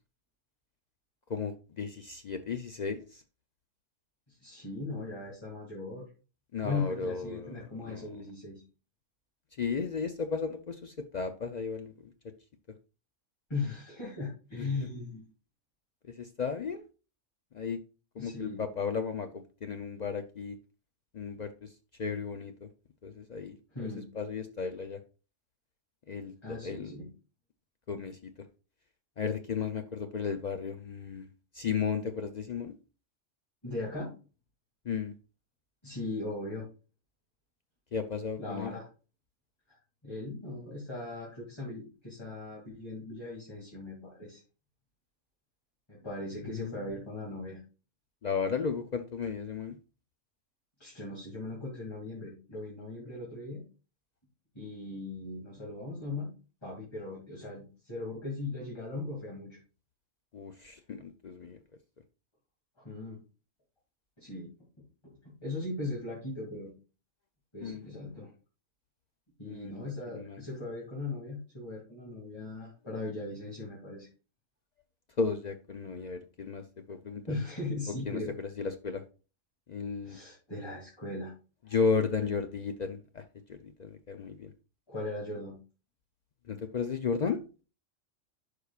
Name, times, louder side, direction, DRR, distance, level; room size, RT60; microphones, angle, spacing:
voice 1, 1.3-3.2 6.5-7.6 7.9-8.0 9.6-11.9 14.6-14.9 16.1-16.9 17.5-17.8 18.2-20.5 21.1-21.7 22.0-22.7 23.0-23.6 24.1-25.0 26.1-26.9 27.9-28.3 29.2-31.3 31.5-32.7 34.9-35.1 37.9-38.7 46.5-46.7 48.2-49.8 60.3-61.6 67.6-67.8 69.5-69.7 70.1-70.4 75.2-77.2 78.1-79.0 79.7-80.2 81.7-83.2 83.5-84.5 86.5-87.4, left 5 dB, 55° left, 7 dB, 0.5 m, -34 dB
voice 2, 4.3-6.0 6.6-8.6 13.5-15.2 18.2-18.6 23.7-24.1 26.4-27.1 33.6-34.1 35.8-36.7 38.4-38.9 40.0-44.4 45.9-47.6 50.8-53.6 54.5-56.3 56.6-59.6 62.8-63.2 64.2-64.5 64.8-66.7 67.5-68.3 69.4-74.1 77.3-78.3 80.0-81.3 84.9-85.6, left 2 dB, 20° left, -5 dB, 2.5 m, -38 dB
11.5 x 4.8 x 2.4 m, 0.35 s
omnidirectional pair, 1.3 m